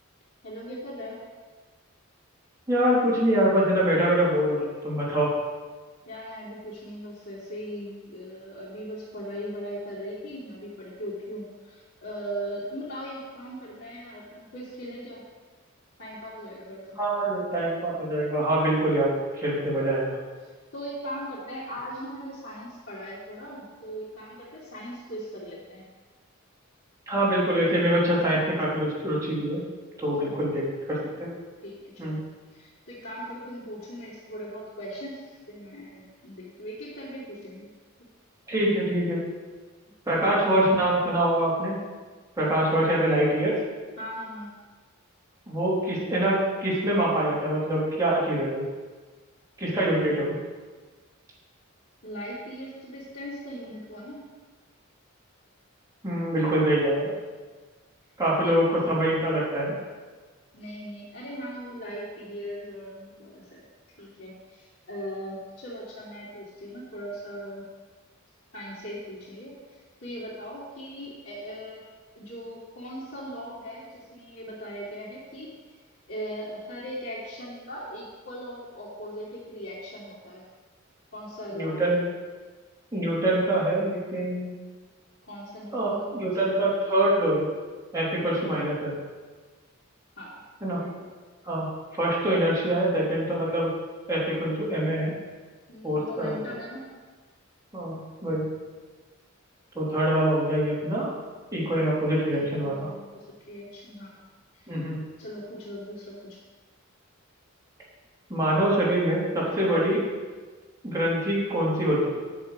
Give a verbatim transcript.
Hello, क्या कर रहा है? यार कुछ नहीं यार, बस जरा बैठा बैठा बोर हो रहा हूँ। तुम बताओ। यार मैं भी कुछ नहीं, बस वैसे ही अ, अभी बस पढ़ाई वढ़ाई कर रही थी, अभी पढ़ के उठी हूँ। अ, तुम बताओ, एक काम करते हैं यार, क्विज खेले क्या? टाइम पास हो जाएगा थोड़ा सा। हाँ, टाइम पास हो जाएगा। हाँ बिल्कुल यार, खेलते मजा आएगा। तो एक काम करते हैं, आज ना मैंने साइंस पढ़ा है थोड़ा, तो एक काम करते हैं, साइंस क्विज कर लेते हैं। हाँ बिल्कुल, वैसे मेरे को अच्छा साइंस में काफी रुचि रुचि भी है, तो बिल्कुल देख कर सकते हैं। ठीक है, हम्म। चलो। तो एक काम करो, तुम पूछो मेरे से थोड़े बहुत क्वेश्चंस, फिर मैं देखती हूँ, एक एक करके पूछेंगे। ठीक है ठीक है। प्रकाश वर्ष नाम सुना होगा आपने। प्रकाश वर्ष या लाइट ईयर्स। हाँ हाँ हाँ। वो किस है ना, किस में मापा जाता है, मतलब क्या चीज है वो, किसका यूनिट है वो। लाइट ईयर्स तो डिस्टेंस का यूनिट हुआ ना। हम्म, बिल्कुल सही जवाब। काफी लोगों को समय इतना लगता है। नहीं नहीं, अरे हाँ, वो लाइट ईयर मतलब ऐसा। ठीक है। अ, चलो, अच्छा मैं पूछती हूँ ना थोड़ा सा। साइंस से ही पूछेंगे। तो ये बताओ कि अ, अ, जो कौन सा लॉ है जिसमें ये बताया गया है कि अ, हर एक एक्शन का इक्वल और ऑपोजिट एक रिएक्शन होता है। कौन सा लॉ है? न्यूटन। न्यूटन का है लेकिन। कौन सा न्यूटन हाँ, का, कौन सा? न्यूटन का थर्ड लॉ है। F equals to minus M. हाँ, है ना। बिल्कुल। हाँ। फर्स्ट तो इनर्शिया है, सेकंड तो मतलब F equal to M A है। फोर्थ का। मोमेंटम है ना। हाँ वही। तो थर्ड वाला हो गया ये अपना, equal and opposite reaction equal वाला। एंड ऑपोजिट रिएक्शन, हाँ। हम्म। चलो पूछो, अब दूसरा पूछो। मानव शरीर में सबसे बड़ी ग्रंथि कौन सी होती है।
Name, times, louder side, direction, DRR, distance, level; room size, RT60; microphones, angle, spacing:
voice 1, 0.4-1.2 6.1-15.2 16.0-17.0 20.4-25.8 30.2-30.3 31.6-32.2 32.5-37.7 40.1-40.2 44.0-44.5 52.0-54.3 58.4-58.7 60.5-63.6 64.0-67.6 68.5-71.8 72.1-75.5 76.1-80.4 81.1-82.1 85.3-86.3 90.2-90.3 90.8-91.1 95.7-96.9 102.3-104.2 104.5-104.7 105.2-106.4, equal, 90° left, -9 dB, 3.1 m, -39 dB
voice 2, 2.7-5.3 17.0-20.2 27.1-29.6 30.0-30.6 30.9-31.3 32.0-32.2 38.5-39.2 40.1-41.7 42.4-43.5 45.5-48.6 49.6-50.4 56.0-57.1 58.2-59.7 81.5-82.0 82.9-84.5 85.7-87.5 87.9-88.9 90.6-90.8 91.5-91.7 92.0-93.7 94.1-95.1 95.8-96.3 97.7-98.4 99.7-101.1 101.5-102.9 104.7-105.0 108.3-110.0 110.8-112.1, right 1 dB, 15° right, -8 dB, 3.8 m, -24 dB
10.5 x 6.8 x 6.7 m, 1.4 s
head